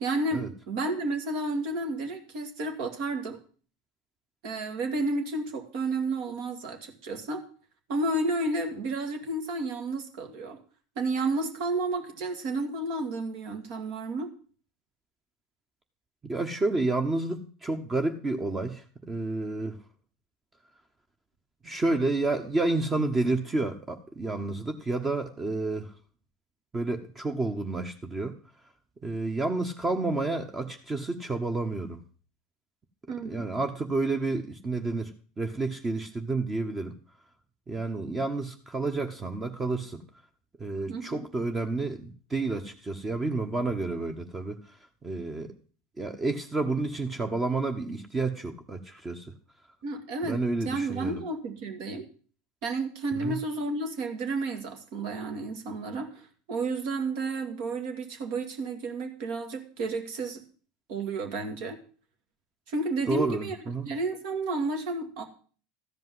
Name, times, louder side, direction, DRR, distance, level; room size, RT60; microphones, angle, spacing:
voice 1, 0.0-3.4 4.4-7.4 7.9-10.6 11.0-14.3 33.1-33.5 40.9-41.2 49.8-50.4 50.6-52.1 52.6-60.4 60.9-61.8 62.7-63.6 63.9-65.2, right 2 dB, 65° right, 5 dB, 2.2 m, -31 dB
voice 2, 16.2-19.8 21.6-25.9 26.7-28.3 29.0-32.0 33.2-35.1 35.4-37.0 37.7-40.0 40.6-45.5 46.0-49.3 50.2-51.2 53.1-53.4 63.1-63.9, right 3 dB, 20° right, 7 dB, 1.1 m, -30 dB
13.5 x 5.3 x 7.8 m, 0.42 s
hypercardioid pair, 90°, 0 cm